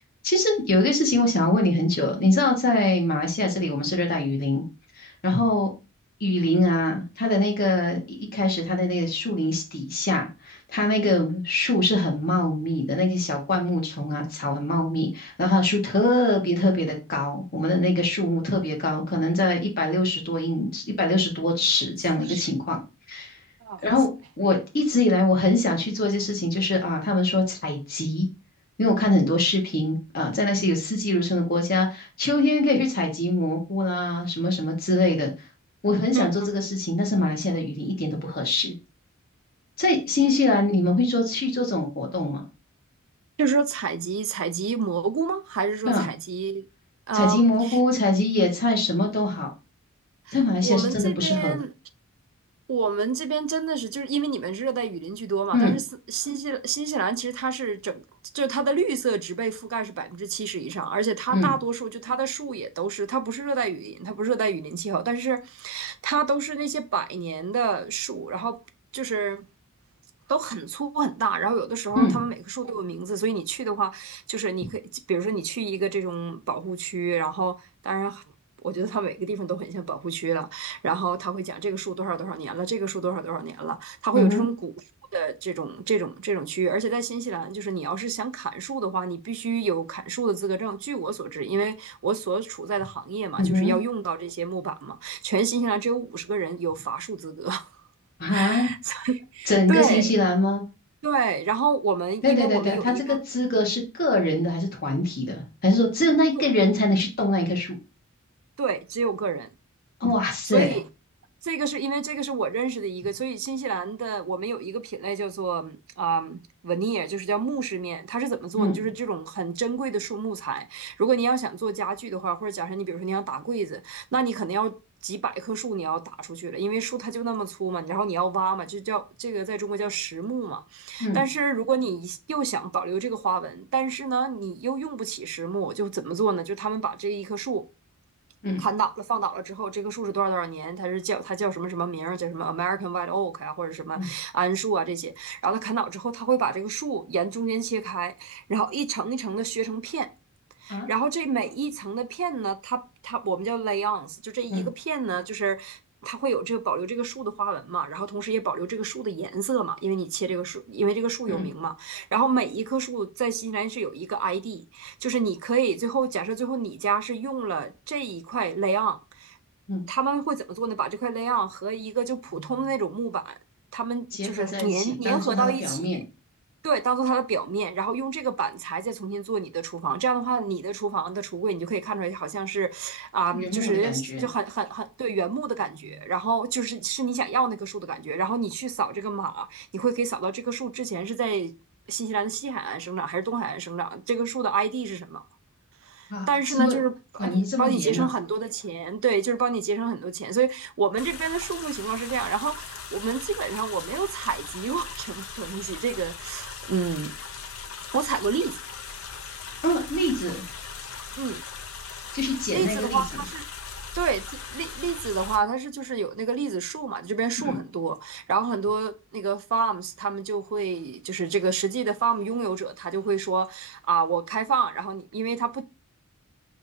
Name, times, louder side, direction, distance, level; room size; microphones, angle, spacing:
voice 1, 0.2-4.6 4.9-5.7 6.2-22.8 23.1-23.4 23.8-24.1 24.4-28.3 28.8-35.3 35.8-38.7 39.8-42.4 45.8-46.1 47.1-49.5 50.3-51.6 55.5-55.7 61.3-61.5 71.9-72.2 84.1-84.4 93.4-93.7 98.2-98.7 99.5-100.6 102.2-107.8 110.0-110.8 118.5-118.7 131.0-131.2 138.4-138.6 143.9-144.1 150.7-150.9 154.5-154.7 161.3-161.5 169.7-169.8 174.1-176.0 183.3-184.3 196.1-196.8 197.2-198.1 209.6-210.4 212.1-213.0 217.4-217.6, left 1 dB, 45° left, 1.5 m, -23 dB
voice 2, 43.4-46.7 47.1-47.4 50.6-51.7 52.7-55.8 56.1-58.0 58.3-68.6 68.9-69.5 70.3-74.8 75.1-77.6 77.8-78.2 78.6-84.7 85.1-97.7 98.3-100.0 101.0-103.2 108.6-109.5 110.5-110.8 111.4-124.7 125.0-137.6 138.6-150.1 150.6-169.3 169.9-173.3 173.7-176.0 176.6-191.5 191.9-195.2 196.0-196.9 197.2-207.1 207.9-208.5 211.2-211.4 212.5-213.4 214.0-214.2 214.5-225.6, right 6 dB, 70° right, 0.4 m, -28 dB
sound 1, 201.0-215.4, left 5 dB, 85° left, 0.7 m, -39 dB
5.5 x 3.5 x 2.7 m
head